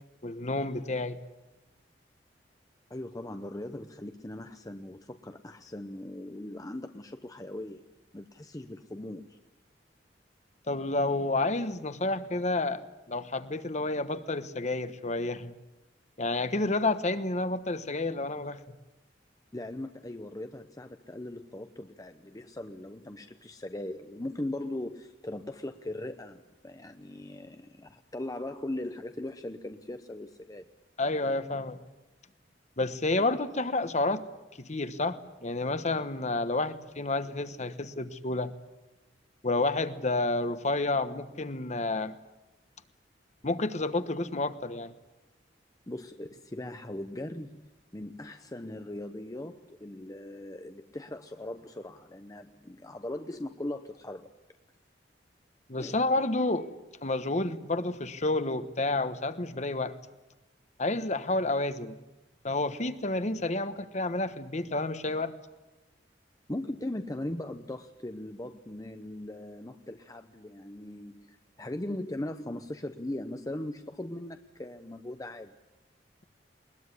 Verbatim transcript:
والنوم بتاعي. ايوه طبعا، ده الرياضه بتخليك تنام احسن وتفكر احسن ويبقى عندك نشاط وحيويه، ما بتحسش بالخمول. طب لو عايز نصايح كده، لو حبيت اللي هو ايه ابطل السجاير شوية، يعني اكيد الرياضة هتساعدني ان انا ابطل السجاير لو انا مدخن. لعلمك ايوه، الرياضه هتساعدك تقلل التوتر بتاع اللي بيحصل لو انت مش شربتش سجاير، وممكن برضو تنضف لك الرئه، يعني هتطلع بقى كل الحاجات الوحشه اللي كانت فيها بسبب السجاير. ايوه ايوه فاهمك. بس هي برضه بتحرق سعرات كتير صح؟ يعني مثلا لو واحد تخين وعايز يخس هيخس بسهولة، ولو واحد آه، رفيع ممكن آه، ممكن تظبط له جسمه اكتر يعني. بص، السباحه والجري من احسن الرياضيات اللي اللي بتحرق سعرات بسرعه، لان عضلات جسمك كلها بتتحرك. بس انا برضو مشغول برضو في الشغل وبتاع، وساعات مش بلاقي وقت. عايز احاول اوازن، فهو في تمارين سريعة ممكن كده اعملها في البيت لو انا مش لاقي وقت. ممكن تعمل تمارين بقى الضغط، البطن، ال- نط الحبل، يعني الحاجات دي ممكن تعملها في خمستاشر دقيقة مثلا، مش هتاخد منك مجهود عالي.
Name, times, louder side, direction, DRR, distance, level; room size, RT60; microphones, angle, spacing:
voice 1, 0.2-1.2 10.7-12.8 13.1-15.6 16.2-18.6 31.0-31.8 32.8-34.2 34.6-38.5 39.4-42.1 43.4-44.9 55.7-56.7 57.0-60.0 60.8-62.0 62.4-65.3, left 2 dB, 40° left, 11 dB, 1.2 m, -30 dB
voice 2, 2.9-9.4 19.5-30.7 33.1-33.3 45.9-54.3 55.8-55.9 66.5-75.5, left 1 dB, 20° left, 7 dB, 0.8 m, -39 dB
20.5 x 20.5 x 9.7 m, 1.1 s
head